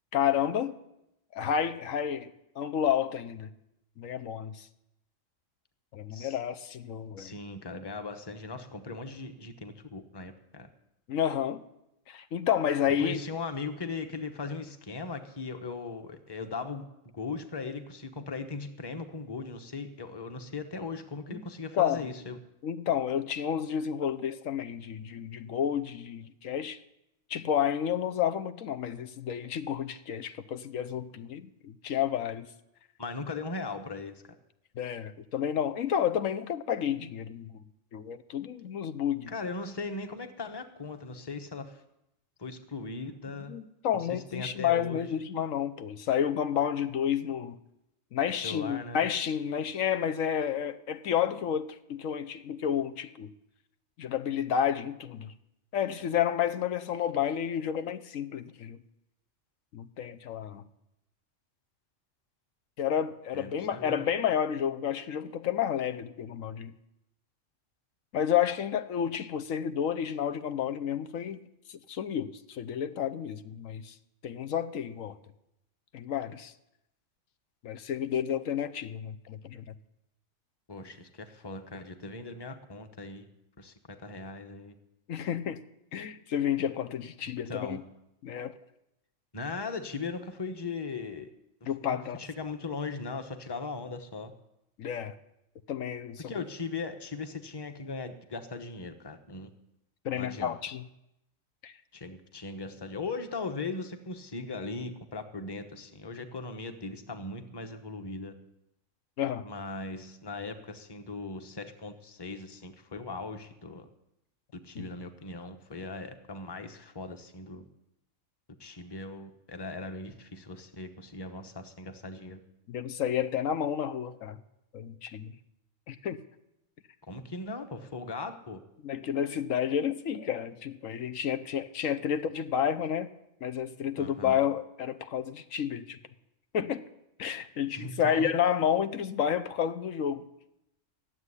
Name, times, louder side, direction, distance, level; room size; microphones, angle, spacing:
voice 1, 0.1-0.8 1.3-2.3 2.6-3.5 4.0-4.7 5.9-7.3 11.1-11.6 12.1-13.2 21.3-21.4 21.7-22.0 22.6-26.8 27.3-32.5 34.8-37.6 37.9-39.3 43.5-47.6 48.1-53.3 54.0-55.3 55.7-58.8 59.7-60.6 62.8-66.7 68.1-71.4 71.9-73.9 74.2-75.1 75.9-76.5 77.6-79.6 85.1-85.6 85.9-87.8 88.2-88.5 91.7-92.2 94.8-95.2 95.7-96.3 100.0-100.8 101.6-101.7 109.2-109.4 122.7-124.4 124.7-125.3 125.9-126.2 128.8-133.1 133.4-136.0 136.5-136.8 137.2-140.2, left 9 dB, 85° left, 1.2 m, -30 dB
voice 2, 7.2-10.7 12.9-16.8 17.1-22.4 33.0-34.2 39.3-41.8 42.4-43.5 43.9-45.1 48.4-49.1 63.3-64.1 80.7-83.3 83.6-84.7 87.5-87.8 89.3-91.3 91.9-94.3 96.3-99.5 100.1-100.5 101.9-108.3 109.4-113.9 114.6-117.6 118.6-122.4 127.1-128.6 134.0-134.4 137.8-138.3, left 3 dB, 20° left, 1.0 m, -39 dB
15.0 x 7.8 x 9.7 m
omnidirectional pair, 1.3 m